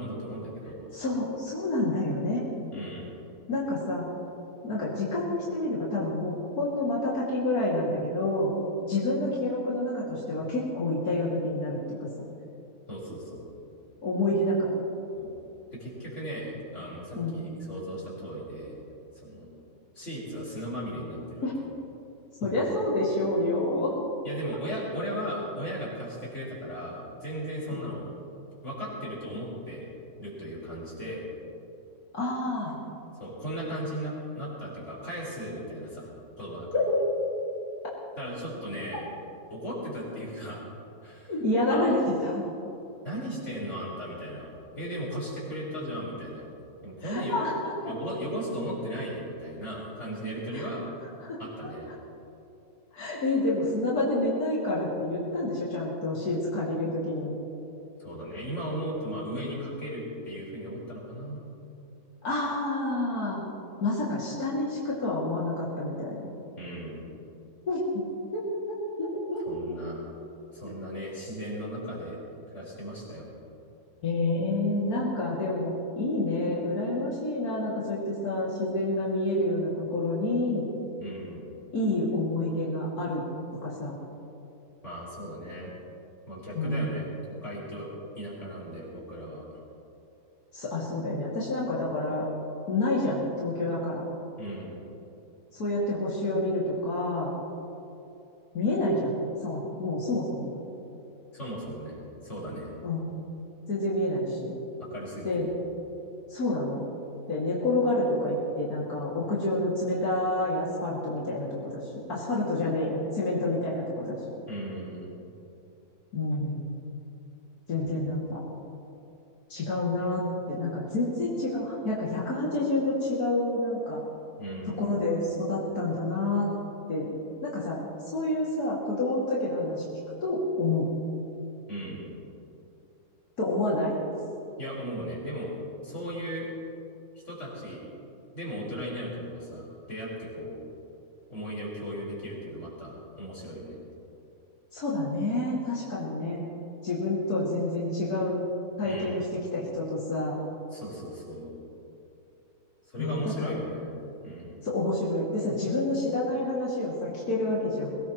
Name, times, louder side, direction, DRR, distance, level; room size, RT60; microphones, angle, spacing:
voice 1, 0.0-0.8 2.7-3.1 12.9-13.5 15.2-15.4 15.7-18.7 19.2-19.5 19.9-21.5 24.2-28.1 28.6-29.8 30.2-31.2 33.2-36.7 38.2-39.0 39.5-40.6 41.0-41.3 41.7-41.9 43.0-46.4 46.8-47.3 47.8-50.9 51.4-51.9 58.0-61.4 66.6-67.1 69.5-70.0 70.5-72.2 72.5-73.3 81.0-81.5 84.8-85.7 86.3-87.1 87.4-89.4 94.4-94.8 101.3-102.0 102.2-102.7 104.8-105.6 114.5-115.2 117.7-118.1 124.4-124.9 131.7-132.0 134.6-135.5 135.8-136.5 137.2-137.9 138.3-140.6 141.3-143.8 148.8-149.2 150.7-151.5 152.9-154.0 154.2-154.6, equal, 50° left, -5 dB, 5.0 m, -36 dB
voice 2, 0.9-2.4 3.5-4.1 4.6-8.5 8.9-12.1 14.0-14.7 17.2-17.4 21.4-21.5 22.4-23.9 27.7-27.9 32.1-32.8 36.7-37.0 41.3-42.4 47.0-47.7 50.5-50.7 51.2-51.4 52.9-57.3 62.2-63.4 63.8-66.2 67.7-68.0 68.3-69.8 74.0-80.6 81.7-83.2 83.6-84.0 86.5-86.9 90.5-92.3 92.7-94.0 95.6-97.3 98.5-100.5 102.8-103.0 103.7-104.5 105.2-105.5 106.3-106.8 107.3-114.2 116.1-116.6 117.7-118.4 119.5-124.0 124.8-126.5 126.9-127.1 127.4-127.8 128.1-129.8 130.2-130.9 133.4-134.0 144.7-146.4 146.8-148.4 148.8-149.2 149.5-150.4 153.0-153.5 154.6-158.0, left 2 dB, 90° left, -7 dB, 2.9 m, -28 dB
22.0 x 19.0 x 3.1 m, 2.7 s
omnidirectional pair, 1.6 m